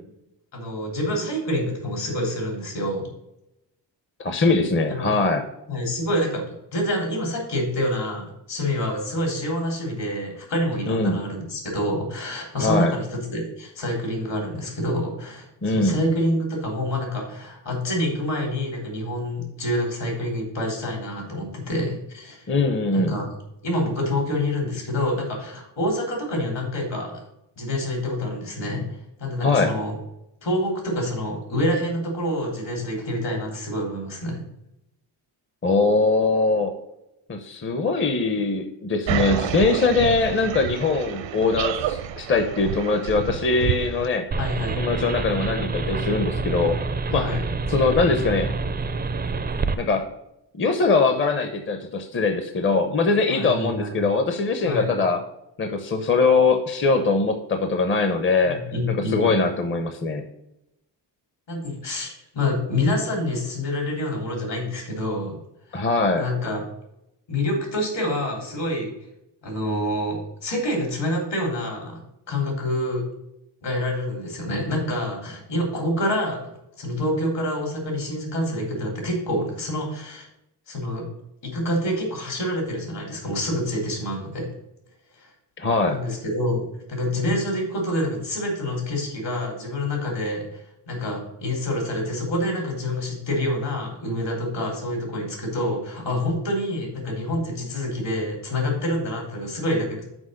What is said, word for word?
あの、自分サイクリングとかもすごいするんですよ。多趣味ですね。なんで、はい。はい、すごいなんか、全然あの、今さっき言ったような趣味はすごい主要な趣味で、他にもいろんなのあうん。るんですけど、まあ、その中のは一つでサイクリングがあるんですけど、い。うそのサイん。クリングとかも、まあなんか、あっちに行く前になんか日本中なんかサイクリングいっぱいしたいなと思ってて、うんなんか、うんうん。今僕東京にいるんですけど、なんか大阪とかには何回か自転車で行ったことあるんですね。なんでなんかはい。その、東北とかその上ら辺のところを自転車で行ってみたいなってすごい思いますね。おー。すごいですね。自転車でなんか日本横断したいっていう友達、私のね、はいはい。友達の中でも何人かいたりするんですけど、まあ、はい。その、何ですかね。なんか、良さがわからないって言ったらちょっと失礼ですけど、まあ全然いいはいとは思うんですけはいはい。ど、私自身がはい。ただ、なんかそ、それをしようと思ったことがないので、うんうんなんかすごいうん。なと思いますね。なんで、まあ皆さんに勧められるようなものじゃないんですけど、なんはか魅力としてはすごい、あのー世界が繋がったような感覚が得られるんですよね。なんか、今ここから、その東京から大阪に新幹線で行くってなったら結構、なんかその、その、行く過程結構走られてるじゃないですか。もうすぐ着いてしまうので。い。はなんですけど、なんか自転車で行くことで、なんか全ての景色が自分の中で、なんかインストールされて、そこでなんか自分が知ってるような梅田とかそういうところに着くと、あ、本当になんか日本って地続きで繋がってるんだなってのがすごいなんか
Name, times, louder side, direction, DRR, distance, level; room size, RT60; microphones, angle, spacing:
voice 1, 0.5-3.1 4.9-5.1 5.7-6.5 6.7-22.5 22.9-23.3 23.6-27.2 27.6-29.9 30.4-34.4 44.4-44.8 47.1-47.4 53.3-53.9 54.6-54.9 58.4-59.3 61.5-65.4 65.7-65.8 66.2-66.6 67.3-68.9 69.4-72.0 72.3-73.0 73.6-76.4 76.8-80.3 80.7-81.1 81.4-84.5 85.2-85.3 85.9-90.6 90.9-100.0, left 1 dB, 70° left, 0 dB, 3.2 m, -27 dB
voice 2, 4.2-5.4 10.9-11.2 12.6-12.9 15.6-16.0 22.5-23.1 29.4-29.7 35.6-36.7 37.3-44.3 44.8-46.8 47.1-47.3 47.7-48.5 49.8-50.1 50.6-55.2 55.6-58.6 58.9-60.2 65.7-66.3 85.6-86.0, left 3 dB, 25° left, 6 dB, 0.7 m, -22 dB
sound 1, 39.1-44.1, right 10 dB, 80° right, 0.7 m, -29 dB
sound 2, 44.3-49.7, right 3 dB, 20° right, 0.4 m, -27 dB
6.2 x 5.0 x 6.3 m, 0.85 s
wide cardioid pair, 140°, 44 cm